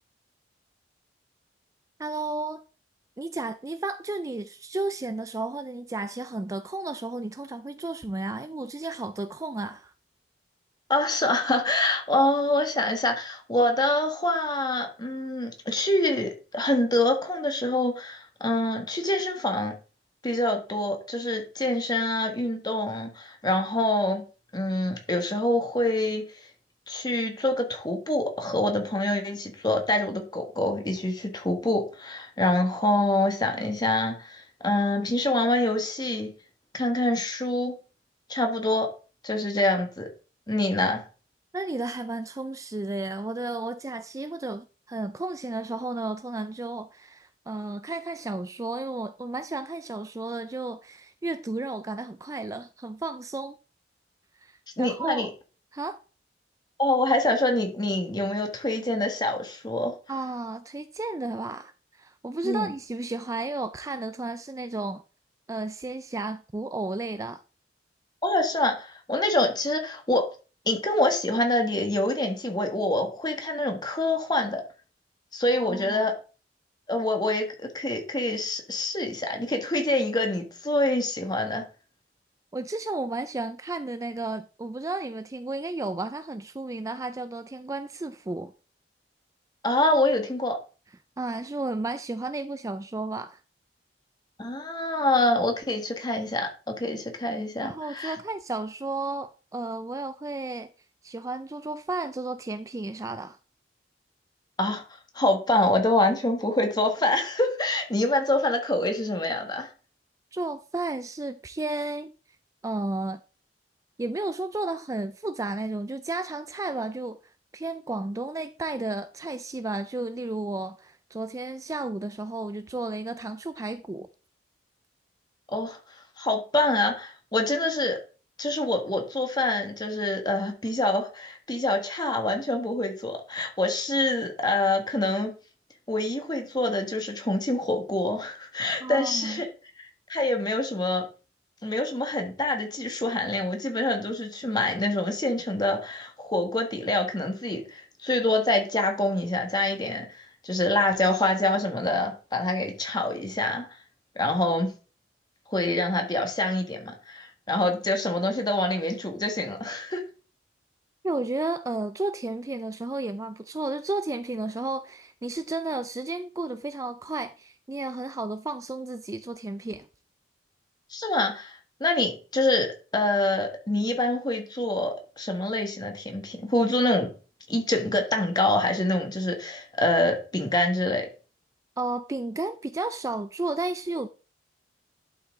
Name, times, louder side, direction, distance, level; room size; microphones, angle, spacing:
voice 1, 2.0-2.6 3.2-9.9 41.5-53.6 54.4-55.3 55.7-56.0 60.1-65.0 65.5-67.4 75.6-76.1 82.5-88.5 91.2-93.4 97.6-100.7 101.0-103.4 110.3-112.1 112.6-113.2 114.0-117.2 117.5-124.1 138.8-139.4 161.0-169.9 181.8-184.1, right 2 dB, 20° right, 0.4 m, -33 dB
voice 2, 10.9-19.7 20.2-24.2 24.5-26.2 26.9-36.3 36.7-37.7 38.3-38.9 39.2-40.1 40.5-41.0 54.8-55.3 56.8-59.9 62.4-62.7 68.2-70.3 70.7-74.6 75.3-76.1 76.9-81.6 89.6-90.6 94.4-98.1 104.6-104.8 105.1-109.7 125.5-125.8 126.2-128.0 128.4-135.3 135.9-139.4 139.8-141.0 141.6-153.7 154.1-154.7 155.5-160.0 170.9-177.1 177.5-181.1, left 2 dB, 25° left, 1.6 m, -26 dB
11.5 x 5.6 x 3.7 m
head